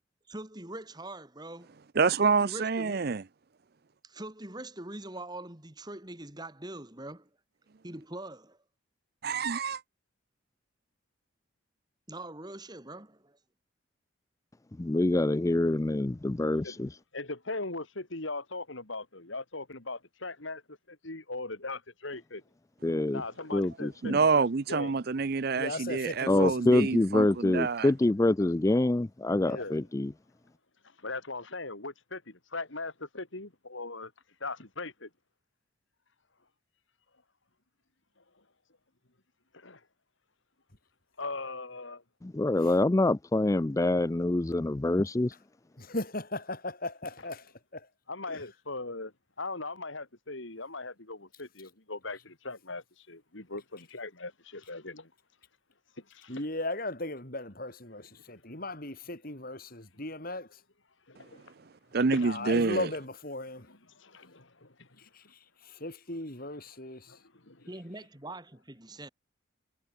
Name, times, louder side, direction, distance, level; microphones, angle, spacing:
voice 1, 0.3-1.7 2.2-3.1 4.0-7.3 7.8-8.6 12.1-13.4 67.7-69.1, right 1 dB, 20° right, 2.8 m, -43 dB
voice 2, 2.0-3.2 9.2-9.8 24.0-27.9 61.9-62.9, right 4 dB, 50° right, 0.5 m, -27 dB
voice 3, 14.8-16.9 22.8-23.2 23.5-24.2 26.3-30.1 42.4-45.3, left 2 dB, 15° left, 0.4 m, -26 dB
voice 4, 17.1-20.6 20.9-22.4 23.1-24.4 24.7-24.9 29.5-29.8 31.0-34.1 34.4-35.1 39.5-39.8 41.2-42.0 48.1-49.1 49.4-55.1 56.1-56.4 58.5-58.6 61.1-61.4 62.1-62.2 63.7-64.9 67.1-67.2 67.5-67.7, left 3 dB, 65° left, 3.0 m, -39 dB
voice 5, 25.6-27.0 29.3-29.6 45.9-47.5 47.7-47.9 48.3-48.4 56.3-60.5 62.2-63.7 65.1-65.2 65.6-67.1, left 2 dB, 45° left, 5.2 m, -37 dB
head